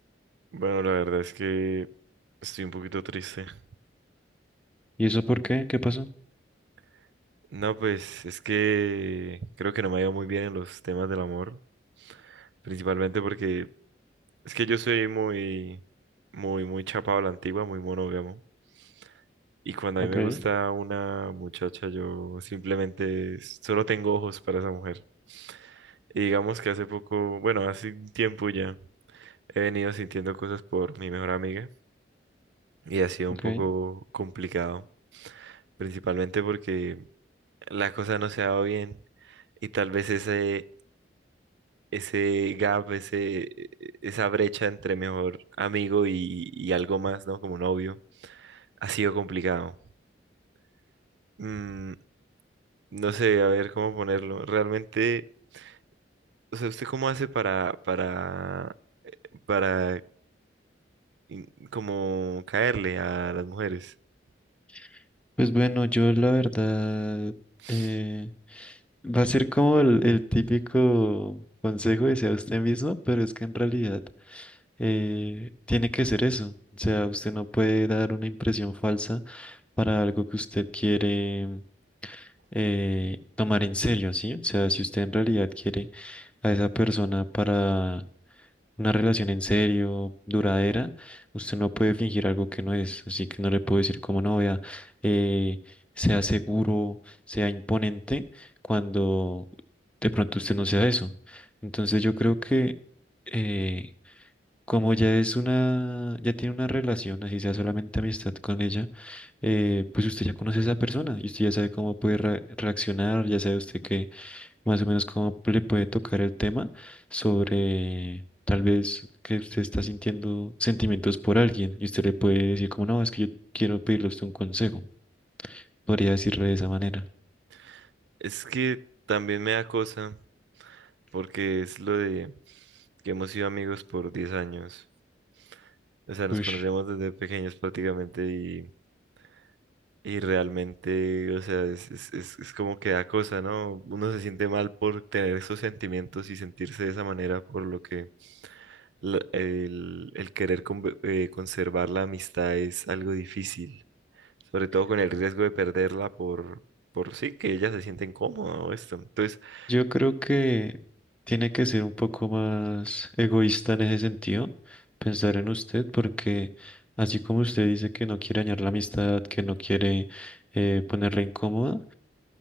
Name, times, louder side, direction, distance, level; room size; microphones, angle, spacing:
voice 1, 0.5-1.9 2.4-3.6 7.5-11.6 12.1-13.7 14.5-15.8 16.3-18.4 19.7-25.0 25.3-28.8 29.2-31.7 32.9-34.8 35.1-37.0 37.7-39.0 39.7-40.6 41.9-48.0 48.2-49.7 51.4-52.0 52.9-55.2 55.5-55.7 56.5-58.7 59.5-60.0 61.3-63.9 67.6-67.9 127.6-127.8 128.2-128.8 129.1-130.2 130.6-130.9 131.1-132.3 133.0-134.8 136.1-138.7 140.0-148.1 148.4-153.8 154.5-156.6 156.9-159.7, right 5 dB, 70° right, 0.4 m, -29 dB
voice 2, 5.0-6.1 20.0-20.4 33.4-33.6 64.7-64.9 65.4-67.3 67.7-68.8 69.0-74.0 74.3-81.6 82.0-88.0 88.8-95.6 96.0-99.4 100.0-102.7 103.3-103.9 104.7-118.2 118.5-123.3 123.5-124.8 125.4-127.0 136.3-136.6 159.7-160.8 161.3-171.9, equal, 5° left, 0.5 m, -26 dB
13.5 x 6.2 x 7.5 m
head